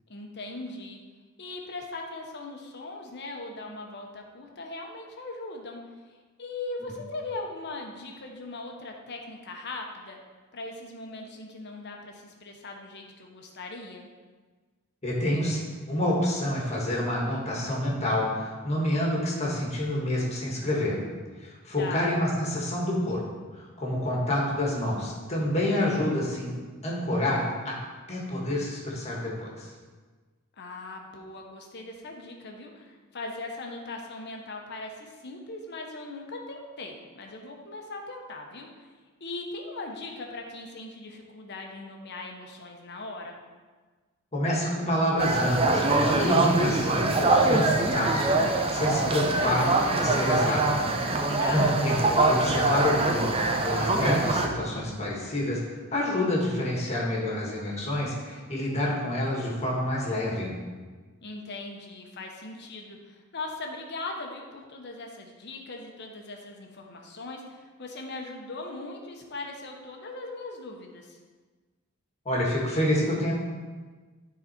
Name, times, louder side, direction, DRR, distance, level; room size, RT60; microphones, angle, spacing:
voice 1, 0.1-1.0 1.4-5.8 6.1-10.2 10.5-14.1 21.8-22.1 30.6-38.9 39.2-43.4 51.4-51.7 61.2-71.2, left 2 dB, 50° left, 2 dB, 1.0 m, -39 dB
voice 2, 15.0-21.0 21.4-23.2 23.6-26.5 26.8-27.8 28.1-29.7 44.3-49.6 49.9-50.8 51.2-53.3 53.6-55.6 55.9-60.5 72.3-73.3, left 1 dB, 30° left, -4 dB, 1.8 m, -28 dB
sound 1, 45.2-54.5, right 2 dB, 25° right, 0.6 m, -24 dB
9.8 x 4.1 x 4.3 m, 1.4 s
head